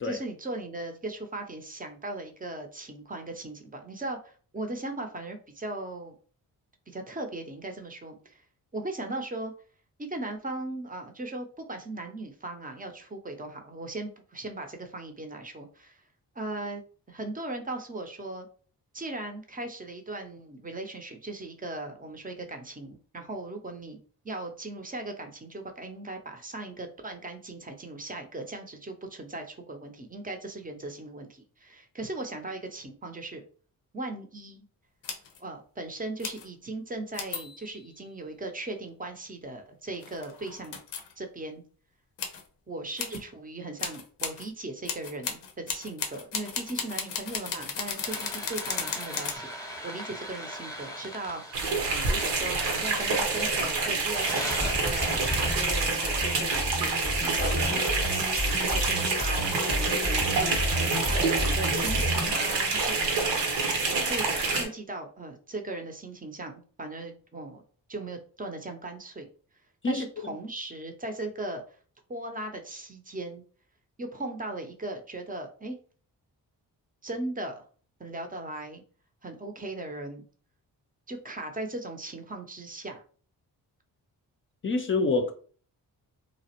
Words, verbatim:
这是对，你做你的一个出发点想到的一个情况、一个情景吧。你知道我的想法反而比较比较特别一点，应该这么说。我会想到说，一个男方啊，就是说不管是男女方啊，要出轨都好，我先不先把这个放一边来说。呃，很多人告诉我说，既然开始了一段 relationship，就是一个我们说一个感情，然后如果你要进入下一个感情，就把应该把上一个断干净才进入下一个，这样子就不存在出轨问题，应该这是原则性的问题。可是我想到一个情况，就是万一呃本身就是已经正在就是已经有一个确定关系的这个对象这边。我是处于很像我理解这个人的性格，因为毕竟是男女朋友了嘛，当然这就是最终男性的了解。我理解这个人的性格，知道，嗯，如果说好像跟他分手会遇到很多很多就是就是没有什么好，没有人爱，他有很多心情啊，就是我会顾及到呃这个人的心情上，反而我就没有断的这样干脆。但是其实同时在这个拖拉的期间，又碰到了一个觉得哎真的很聊得来、很 OK 的人，就卡在这种情况之下。其实我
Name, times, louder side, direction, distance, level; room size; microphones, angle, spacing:
voice 1, 0.0-6.1 6.9-8.4 8.7-9.5 10.0-16.0 16.4-16.8 17.1-18.5 18.9-24.0 24.2-33.4 33.9-34.6 35.4-40.8 41.2-41.6 42.7-49.5 49.8-57.9 58.6-63.4 63.9-64.3 64.6-67.6 67.9-69.3 69.8-71.6 72.1-73.4 74.0-75.8 77.0-77.6 78.0-78.8 79.2-80.3 81.1-83.0, right 2 dB, 20° right, 0.6 m, -38 dB
sound 1, 35.0-35.4 36.2-36.5 37.1-38.0 39.9-41.1 42.2-42.4 43.0-43.2 43.8-44.5 44.9-49.4, left 6 dB, 80° left, 0.6 m, -35 dB
sound 2, 48.0-62.3, left 1 dB, 10° left, 0.8 m, -33 dB
sound 3, 51.5-64.6, right 3 dB, 80° right, 0.8 m, -27 dB
voice 2, 69.8-70.4 84.6-85.3, left 3 dB, 30° left, 0.5 m, -27 dB
2.4 x 2.0 x 2.8 m
supercardioid pair, 40°, 43 cm